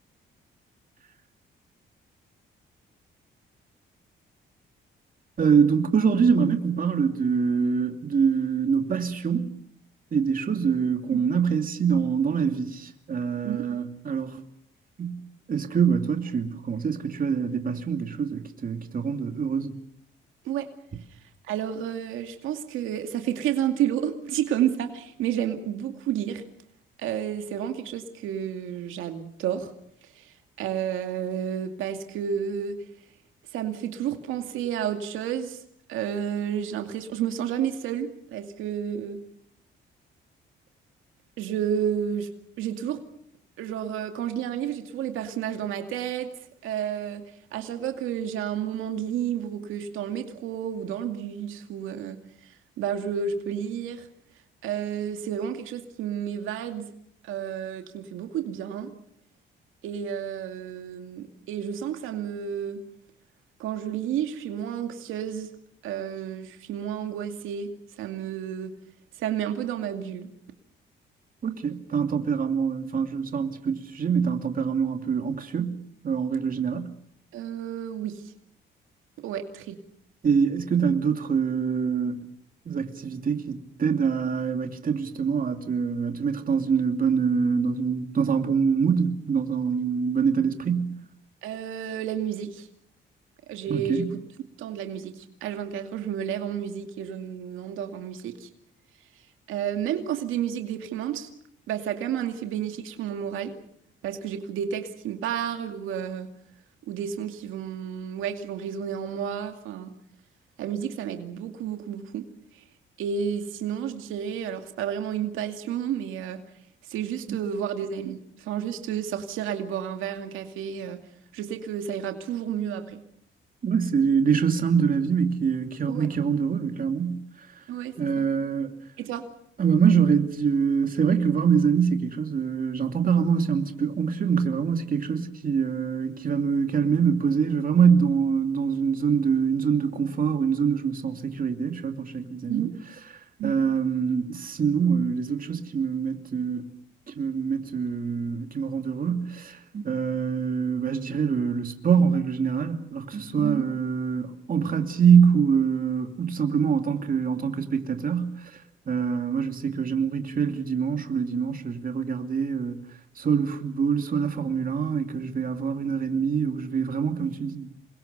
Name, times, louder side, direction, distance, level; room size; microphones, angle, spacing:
voice 1, 5.4-9.5 10.1-14.4 15.0-15.2 15.5-19.8 71.4-76.9 80.2-82.3 82.7-90.9 93.7-94.1 117.3-117.4 123.6-127.6 128.0-128.7 129.6-142.7 143.4-146.7 147.1-162.8 163.2-167.7, right 6 dB, 45° right, 2.7 m, -24 dB
voice 2, 21.4-26.4 27.0-29.7 30.0-32.8 33.5-35.6 35.9-39.2 41.4-42.3 42.6-43.0 43.6-46.3 46.6-47.2 47.5-54.1 54.6-56.9 57.2-58.9 59.8-62.8 63.6-65.5 65.8-67.7 68.0-68.7 69.2-70.3 77.3-78.3 79.2-79.8 91.4-92.7 93.5-94.1 94.6-98.5 99.5-101.3 101.7-103.5 104.0-106.3 106.9-109.9 110.6-112.3 112.5-112.6 113.0-116.4 116.8-121.0 121.3-123.0 125.9-126.1 127.7-128.2 129.0-129.3 142.5-142.7 143.4-143.5 153.4-153.7, right 9 dB, 90° right, 2.4 m, -31 dB
27.5 x 22.0 x 6.8 m
cardioid pair, 90°, 20 cm